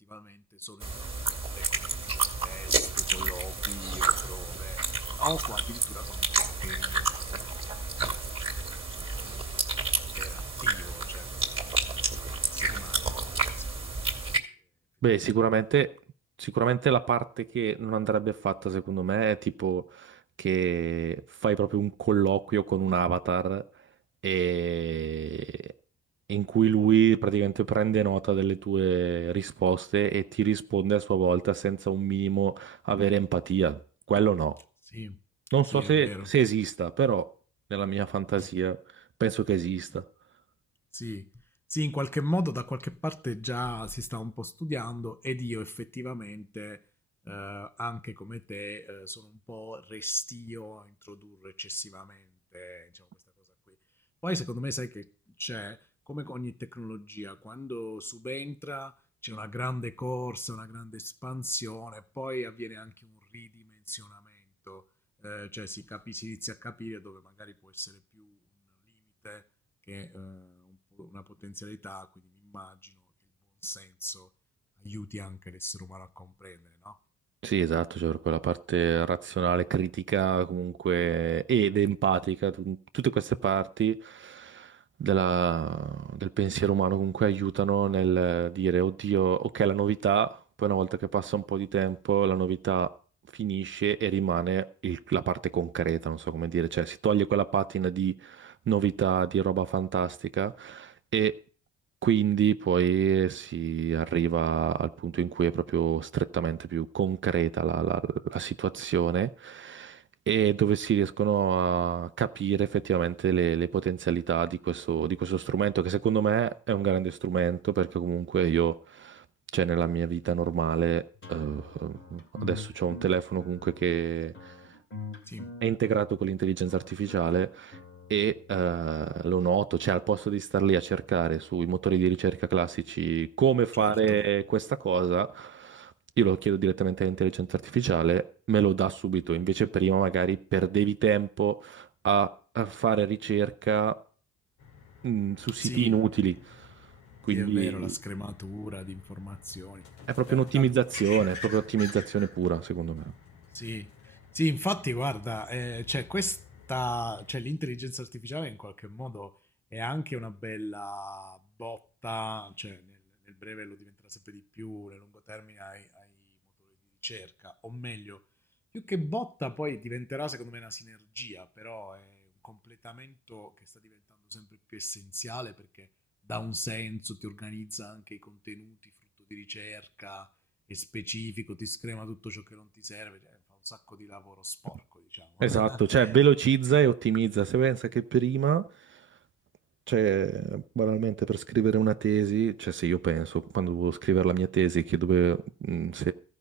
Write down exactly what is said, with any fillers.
effettivamente solo in test, colloqui, prove, o qua addirittura con un attivo, cioè si rimane. Beh, sicuramente sicuramente la parte che non andrebbe fatta secondo me è tipo che fai proprio un colloquio con un avatar e in cui lui praticamente prende nota delle tue risposte e ti risponde a sua volta senza un minimo avere empatia. Quello no. Sì, Non so sì, è se, vero. se esista, però nella mia fantasia penso che esista. Sì, sì, in qualche modo da qualche parte già si sta un po' studiando ed io effettivamente, eh, anche come te, eh, sono un po' restio a introdurre eccessivamente, diciamo, questa cosa qui. Poi secondo me sai che c'è, come con ogni tecnologia, quando subentra c'è una grande corsa, una grande espansione, poi avviene anche un ridimensionamento, eh, cioè si, capi- si inizia a capire dove magari può essere più un limite che eh, un po' una potenzialità, quindi mi immagino che il buon senso aiuti anche l'essere umano a comprendere, no? Sì, esatto, cioè per quella parte razionale, critica comunque ed empatica, tu- tutte queste parti della- del pensiero umano comunque aiutano nel dire, oddio, ok, la novità, poi una volta che passa un po' di tempo, la novità finisce e rimane il- la parte concreta, non so come dire, cioè si toglie quella patina di novità, di roba fantastica e quindi poi si arriva al punto in cui è proprio strettamente più concreta la, la- la situazione e dove si riescono a capire effettivamente le, le potenzialità di questo, di questo strumento, che secondo me è un grande strumento perché comunque io, cioè nella mia vita normale, eh, adesso Mhm. ho un telefono comunque che Sì, è integrato con l'intelligenza artificiale e eh, lo noto, cioè al posto di star lì a cercare sui motori di ricerca classici come certo. fare questa cosa, io lo chiedo direttamente all'intelligenza artificiale, me lo dà subito. Invece prima magari perdevi tempo a, a fare ricerca mh, su siti Sì, inutili. sì, è vero, la Quindi scrematura di informazioni. è proprio Eh, da- un'ottimizzazione, è proprio ottimizzazione pura, secondo me. Sì, sì, infatti, guarda, eh, cioè questa, cioè l'intelligenza artificiale in qualche modo è anche una bella botta, cioè nel, nel breve lo diventerà sempre di più, nel lungo termine ai, ai motori di ricerca, o meglio, più che botta poi diventerà secondo me una sinergia, però è un completamento che sta diventando sempre più essenziale perché dà un senso, ti organizza anche i contenuti frutto di ricerca, è specifico, ti screma tutto ciò che non ti serve, cioè, fa un sacco di lavoro sporco, diciamo. Esatto, cioè velocizza e ottimizza. Se pensa che prima, cioè, banalmente per scrivere una tesi, cioè se io penso, quando dovevo scrivere la mia tesi, che dove, mh, se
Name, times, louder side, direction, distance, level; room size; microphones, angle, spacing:
voice 1, 0.1-1.0 1.6-4.8 5.2-7.3 10.2-11.3 12.5-13.1 13.6-13.8 34.9-35.2 35.7-36.3 38.4-38.5 40.9-41.3 41.7-46.8 47.3-52.2 52.5-52.9 54.2-55.1 55.4-55.8 56.1-58.9 59.2-64.4 64.7-64.8 65.2-68.3 69.2-69.4 69.9-72.1 72.4-72.9 73.6-74.3 74.8-76.6 76.8-77.0 125.3-125.5 133.8-134.2 145.5-145.9 147.3-149.8 150.3-150.7 153.5-156.4 156.7-159.3 159.7-162.9 163.4-166.0 167.0-168.2 168.7-172.1 172.4-173.5 174.3-174.5 174.7-175.9 176.3-178.8 179.3-180.3 180.7-183.2 183.6-184.8 185.1-186.1, left 1 dB, 10° left, 0.6 m, -37 dB
sound 1, 0.8-14.4, right 3 dB, 20° right, 2.2 m, -30 dB
voice 2, 15.0-15.9 16.4-23.6 24.2-25.6 26.3-33.8 34.1-34.6 35.5-37.2 37.7-38.8 39.2-40.0 77.4-84.7 85.0-90.3 90.6-92.9 93.4-101.3 102.0-110.0 110.3-119.2 119.5-121.0 121.3-124.5 125.6-127.8 128.1-135.9 136.2-142.3 142.5-143.9 145.0-146.7 147.2-148.0 150.2-153.1 185.4-188.6 189.9-196.1, right 8 dB, 40° right, 0.6 m, -26 dB
sound 2, 121.2-128.6, left 4 dB, 40° left, 3.0 m, -43 dB
sound 3, 144.6-157.4, left 4 dB, 80° left, 2.4 m, -47 dB
13.5 x 5.4 x 8.3 m
cardioid pair, 90°, 30 cm